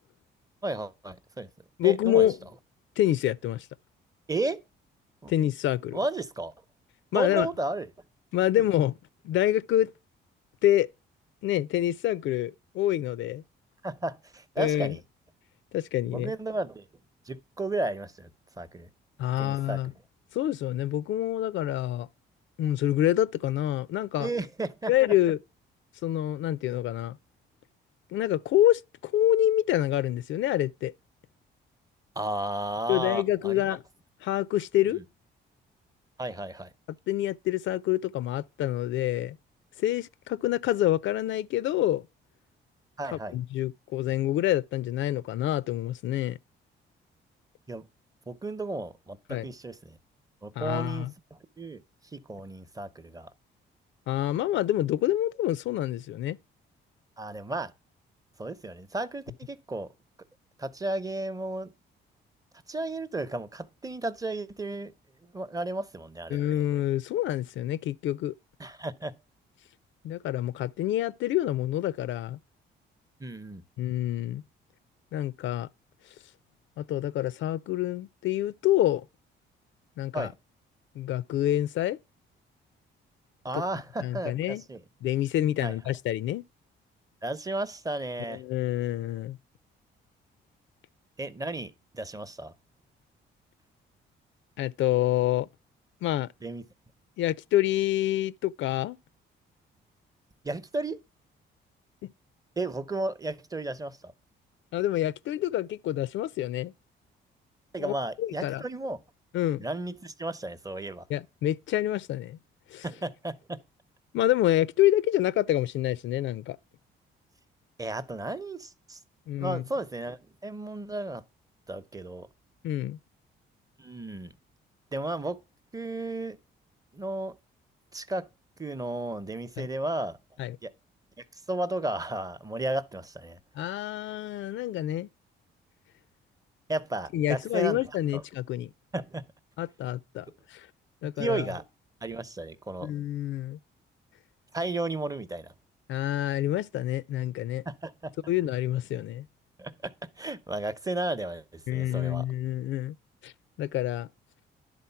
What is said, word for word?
はいはいはい。そうです。え、僕もどこでしたテニスやってました。えテニスサークル。マジっすか？そんなまあでも、ことある？まあでも、大学ってね、テニスサークル多いので、うん、確かに。確かに僕のね。ところだってじゅっこぐらいありましたよ、サークル。テニスサークああ、ル。そうですよね。僕もだから、うん、それぐらいだったかな。なんか、えいわゆー る、その、なんていうのかな。なんか公し、公認みたいなのがあるんですよね、あれって。大あー、あ学がります。把握してるうん。はいはいはい。勝手にやってるサークルとかもあったので、正確な数はわからないけど、多分はいはい。じゅっこぜん後ぐらいだったんじゃないのかなと思いますね。いや、僕のとこも全くはい。一緒ですね。公認あサークル、非公認サークルが。あ、ああ、まあまあ、でもどこでも多分そうなんですよね。あー、でもまあ、そうですよね。サークルって結構、立ち上げも、立ち上げるというかもう勝手に立ち上げてられますもんね、あれって。うーん、そうなんですよね、結局。だからもう勝手にやってるようなものだから、うんうん。うーん、なんか、あとはだからサークルっていうと、なんか、はい。学園祭とか、ああ、なんかね、懐かしい。出店みたいなの出はいはい。したりね。出しましたうね。ーん。え、何出しました？えっと、まあ、で、み焼き鳥とか、焼き鳥？え、僕も焼き鳥出しました。あ、でも焼き鳥とか結構出しますよね。多てかまあ、焼きいから。鳥もうん。乱立してましたね、そういえば。いや、めっちゃありましたね。まあでも焼き鳥だけじゃなかったかもしれないですね、なんか。え、あと何し、うん。まあそうですね。専門じゃなかったけど、うん。うん。でもまあ僕の近くの出はい。店では、はい。や、焼きそばとか盛り上がってましたね。あー、なんかね、やっぱ学焼きそばあり生なんで、ましたね、あの 近くに。あったあった。だから、勢いがありましたね。こうのーん。大量に盛るみたいな。あー、ありましたね。なんかね。そういうのありますよね。まあ学生ならではでうすね、それは。ーん。だから、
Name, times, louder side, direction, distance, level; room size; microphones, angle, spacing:
voice 1, 0.6-1.5 1.8-2.3 4.3-4.6 5.2-5.3 5.9-6.5 7.1-7.9 8.5-8.6 13.8-15.0 16.1-16.9 17.3-18.3 18.6-18.9 19.4-19.9 24.2-24.9 32.2-33.6 34.9-35.0 36.2-36.7 43.0-43.4 47.7-47.9 48.3-50.0 50.4-51.8 52.1-53.3 57.2-57.7 58.4-59.9 60.6-61.7 62.7-64.9 65.2-66.4 68.6-69.1 73.2-73.6 80.1-80.3 83.4-84.8 85.6-85.7 87.2-88.4 91.2-92.5 96.4-96.6 100.4-101.0 102.6-104.1 107.7-109.0 109.6-111.0 112.8-113.6 117.8-119.0 119.4-121.2 121.7-122.3 123.8-124.3 124.9-125.4 125.7-126.4 126.9-127.4 127.9-128.3 128.6-130.2 130.6-130.7 131.3-133.4 136.7-137.8 138.1-138.2 138.9-139.2 141.0-141.6 142.0-142.9 144.5-145.5 147.7-148.1 149.6-152.3, right 2 dB, 20° right, 0.8 m, -33 dB
voice 2, 1.8-2.4 3.0-3.7 5.3-6.0 7.1-7.5 8.3-8.9 9.2-9.9 10.6-10.9 11.4-13.4 14.6-15.0 15.7-16.3 19.2-19.9 20.3-22.1 22.6-24.3 24.9-25.4 26.0-27.2 28.1-30.9 32.9-33.8 34.2-35.0 36.9-39.4 39.8-42.0 43.1-46.4 49.3-49.4 50.6-51.1 54.1-56.4 66.3-68.3 70.0-72.4 73.8-74.4 75.1-75.7 76.8-79.0 80.0-80.3 81.0-82.0 83.5-83.6 84.0-84.6 85.0-86.4 88.3-89.4 94.6-95.5 96.0-96.3 97.2-99.0 104.7-106.7 107.8-108.6 109.3-109.6 111.1-112.4 112.7-112.9 114.1-116.6 119.3-119.6 122.6-123.0 129.6-129.7 130.4-130.6 133.6-135.1 137.1-138.7 139.6-140.7 141.0-141.5 142.8-143.6 145.9-147.6 148.3-149.3 151.7-153.0 153.2-153.3 153.6-154.1, left 13 dB, 75° left, 0.4 m, -27 dB
11.0 x 4.0 x 5.7 m
cardioid pair, 90°, 20 cm